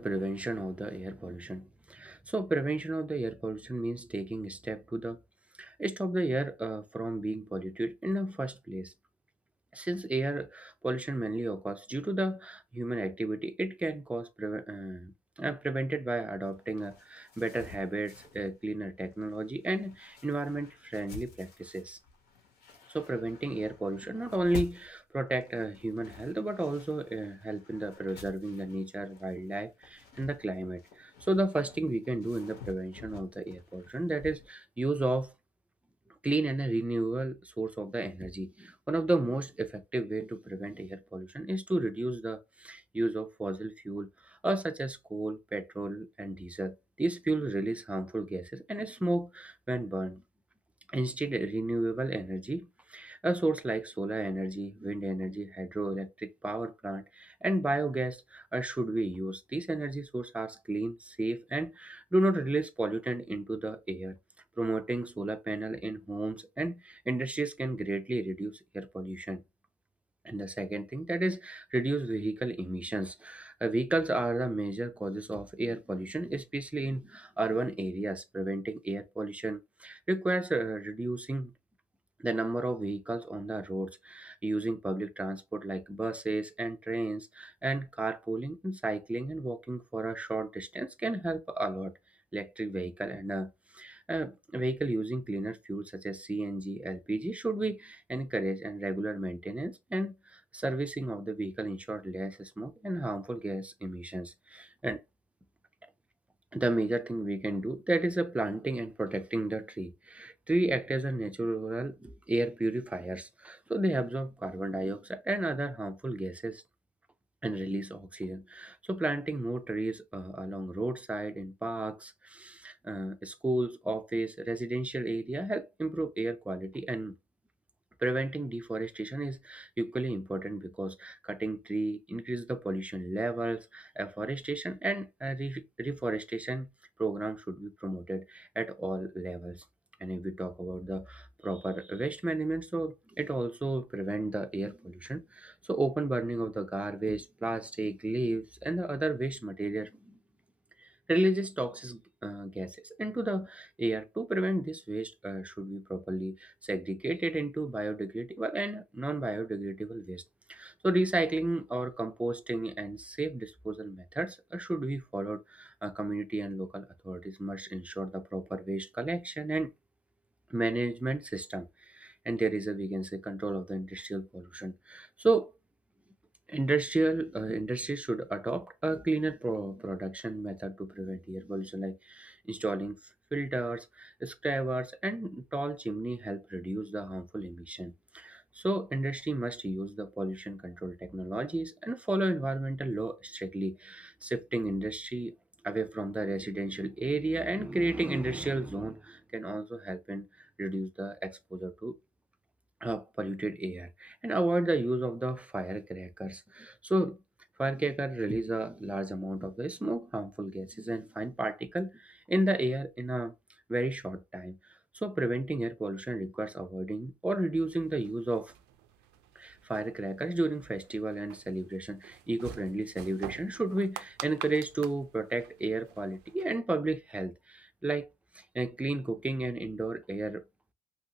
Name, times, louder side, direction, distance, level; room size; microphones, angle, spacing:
voice 1, 0.0-5.2 5.6-8.9 9.7-15.1 15.4-22.0 22.9-35.3 36.2-50.2 50.9-64.2 64.6-69.4 70.2-81.5 82.2-91.9 92.3-105.0 106.5-116.6 117.4-127.1 128.0-136.7 137.0-139.6 140.0-150.2 150.8-160.2 160.5-169.7 170.5-175.5 176.5-183.0 183.3-195.3 195.6-201.9 202.8-207.2 207.6-213.3 213.7-214.6 214.9-218.5 219.4-228.1 228.3-230.4, right 2 dB, 10° right, 0.4 m, -33 dB
sound 1, 16.5-34.5, left 6 dB, 75° left, 1.1 m, -49 dB
sound 2, 217.6-226.6, right 11 dB, 85° right, 0.4 m, -47 dB
2.8 x 2.6 x 2.8 m
cardioid pair, 110°, 17 cm